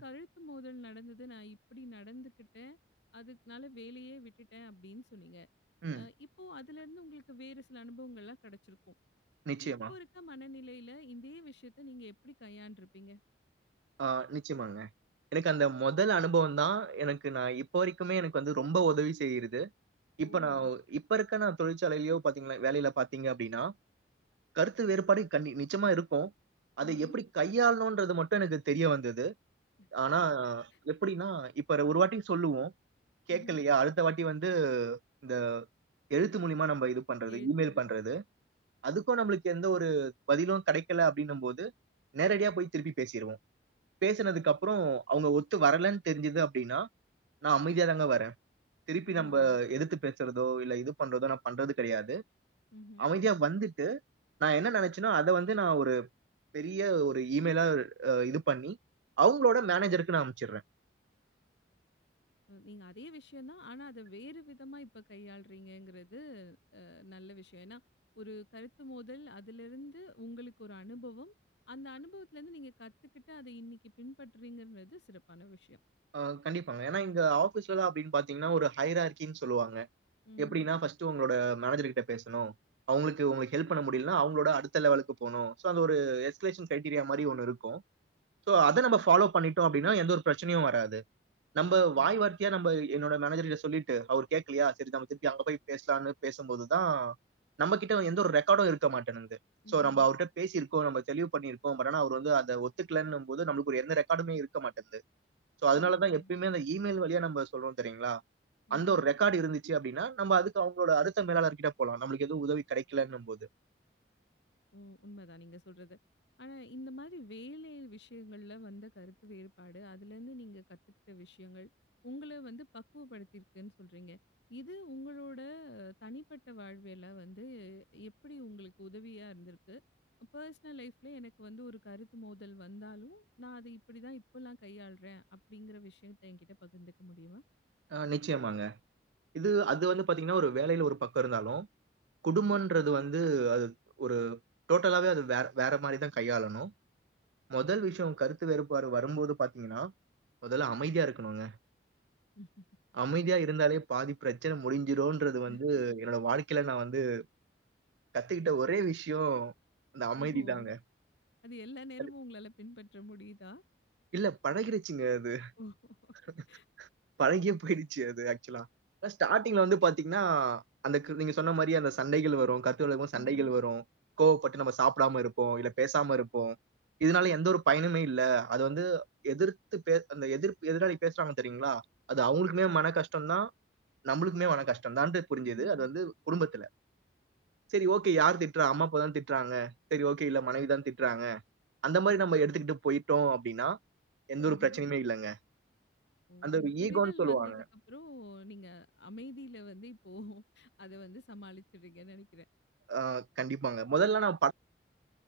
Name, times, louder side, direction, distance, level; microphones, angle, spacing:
voice 1, 0.0-2.8 3.1-5.5 5.9-8.8 9.6-13.2 20.2-20.7 26.8-27.2 29.8-29.9 30.1-30.3 30.7-30.8 33.3-33.6 37.3-37.9 49.0-49.6 52.7-53.1 62.5-67.8 68.1-71.3 71.7-75.8 80.3-80.7 92.0-92.2 99.6-100.1 105.7-106.3 108.7-109.1 114.7-116.0 116.4-120.8 121.1-121.7 122.0-124.2 124.5-129.8 130.3-137.4 142.2-142.6 152.4-152.6 155.5-155.6 155.8-155.9 160.2-160.7 161.4-163.6 165.6-166.1 166.5-166.7 173.1-173.5 185.5-185.9 194.4-194.8 196.3-202.4, left 1 dB, 85° left, 4.5 m, -48 dB
voice 2, 9.5-9.9 14.0-14.9 15.3-19.7 20.2-23.7 24.6-26.3 26.8-29.3 29.9-32.7 33.3-35.7 36.1-38.2 38.8-41.7 42.1-43.4 44.0-46.9 47.4-48.3 48.9-52.2 53.0-54.0 54.4-56.1 56.5-58.8 59.2-60.6 76.1-79.9 80.4-82.5 82.9-87.8 88.5-91.0 91.5-97.1 97.6-99.3 99.7-105.0 105.6-108.2 108.7-113.4 137.9-138.7 139.3-141.7 142.2-144.4 144.7-146.7 147.5-149.9 150.4-151.5 152.9-157.2 158.1-159.5 159.9-160.8 162.0-162.1 164.1-165.5 166.8-166.9 167.2-168.7 169.0-173.8 174.2-176.6 177.0-181.8 182.1-183.5 184.0-186.7 187.7-191.4 191.8-193.8 194.3-195.4 196.4-197.6 202.9-204.5, right 6 dB, 85° right, 0.4 m, -29 dB
head